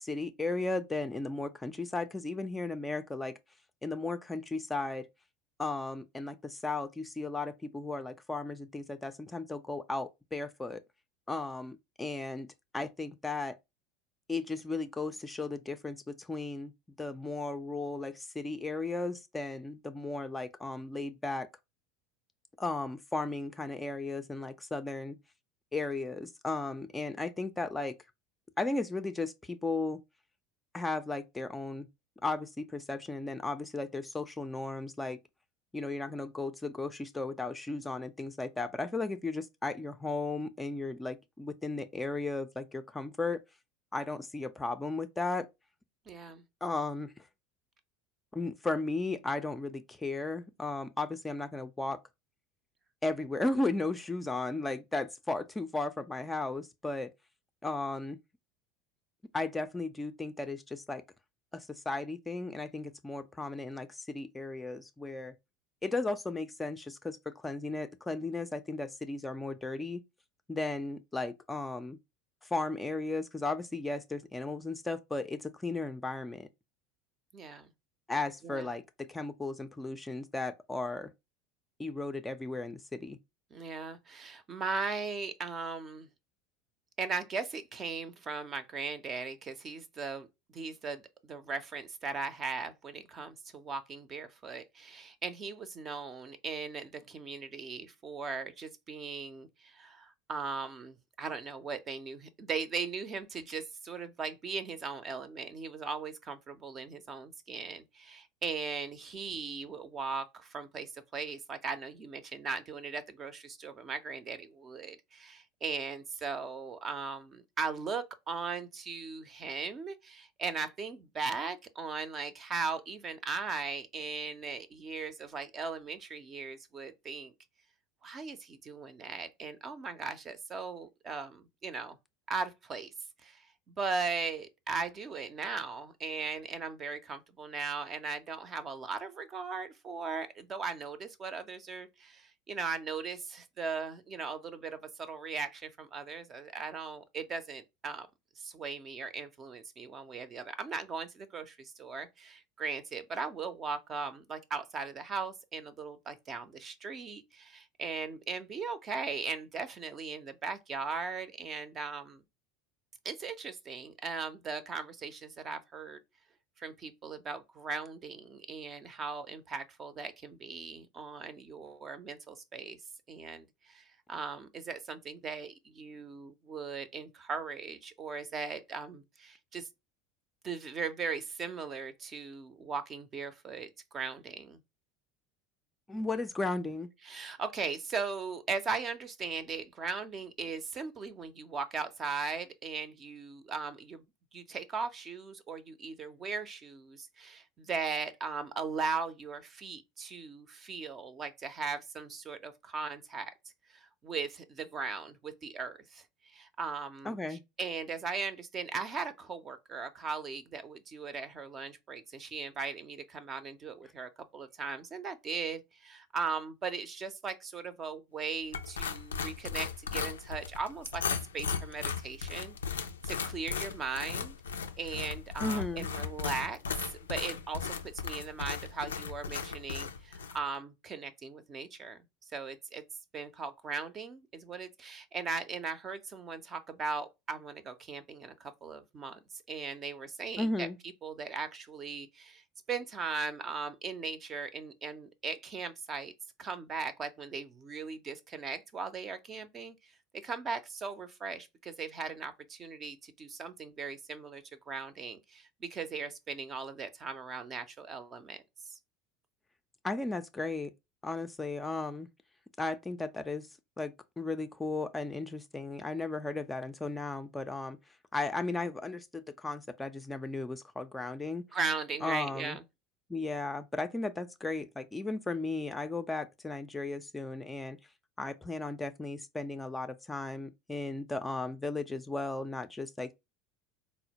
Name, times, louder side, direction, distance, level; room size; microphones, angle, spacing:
voice 1, 0.0-3.3 3.8-5.1 5.6-10.8 11.3-12.5 12.7-13.6 14.3-16.7 17.0-21.5 22.6-25.2 25.7-27.9 28.6-30.0 30.7-31.9 32.2-35.2 35.7-43.4 43.9-45.5 46.6-47.3 48.3-52.0 53.0-57.1 57.6-58.2 59.3-61.0 61.5-65.3 65.8-70.0 70.5-72.0 72.4-76.5 78.1-81.1 81.8-83.2 185.9-186.9 207.0-207.4 225.4-225.9 240.4-240.8 259.8-260.7 261.0-262.1 262.6-263.5 263.8-267.8 268.1-271.4 272.0-272.6 273.1-277.8 278.2-283.1, left 3 dB, 15° left, 0.4 m, -35 dB
voice 2, 46.1-46.4 77.3-77.7 78.4-78.7 83.5-86.1 87.0-90.3 90.5-127.3 128.0-132.0 132.3-132.9 133.2-148.1 148.4-162.2 163.0-166.0 166.6-172.8 173.1-179.7 180.4-184.6 187.0-194.0 194.3-203.3 203.8-206.0 206.3-221.0 221.3-224.3 224.8-226.6 226.9-232.0 232.3-232.8 233.1-239.2 239.5-240.7 241.0-242.4 242.7-246.1 246.4-249.9 250.2-258.7 271.5-272.6, right 5 dB, 35° right, 0.6 m, -38 dB
sound 1, 218.5-230.4, left 6 dB, 80° left, 0.3 m, -37 dB
4.0 x 2.1 x 2.8 m
figure-of-eight pair, 75°, 0 cm